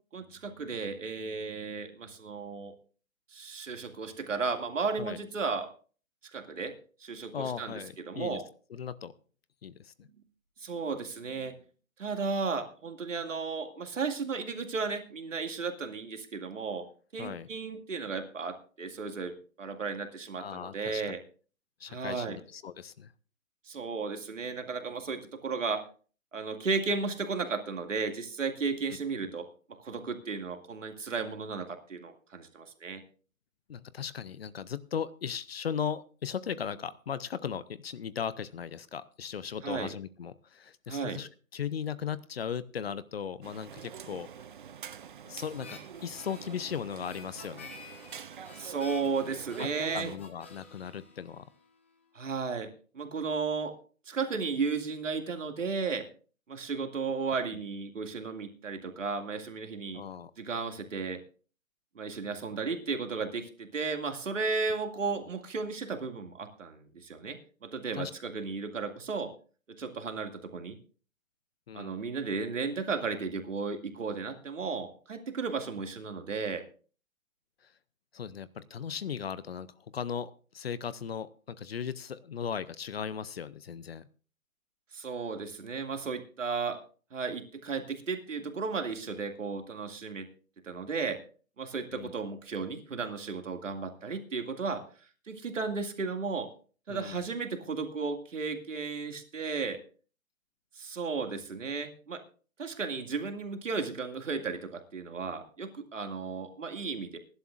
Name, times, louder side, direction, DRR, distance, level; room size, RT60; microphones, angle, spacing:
voice 1, 0.1-2.7 3.3-5.7 6.3-6.7 7.0-8.4 10.6-11.6 12.0-16.9 17.1-21.2 21.9-22.4 23.7-25.8 26.3-33.0 39.6-39.9 40.9-41.2 48.5-50.1 52.1-53.7 54.1-56.1 56.5-60.0 60.4-61.2 61.9-69.3 69.7-70.8 71.7-76.7 84.9-86.8 87.1-90.3 90.6-91.2 91.6-94.8 95.3-96.5 96.9-99.8 100.8-102.2 102.6-107.2, right 4 dB, 65° right, 6 dB, 2.2 m, -34 dB
voice 2, 7.3-8.4 8.7-9.1 9.6-10.1 17.2-17.5 20.4-21.1 21.8-23.1 33.7-44.3 45.2-47.7 49.6-49.7 49.9-51.5 59.9-60.3 68.0-68.1 71.7-72.1 78.1-79.7 79.9-84.0 91.9-92.1 96.9-97.3, left 7 dB, 45° left, 17 dB, 0.7 m, -37 dB
sound 1, 43.4-50.2, right 8 dB, 40° right, 0.6 m, -46 dB
Harmonica, 45.5-52.0, left 4 dB, 10° left, 0.5 m, -51 dB
21.5 x 11.5 x 2.4 m, 0.40 s
figure-of-eight pair, 135°, 41 cm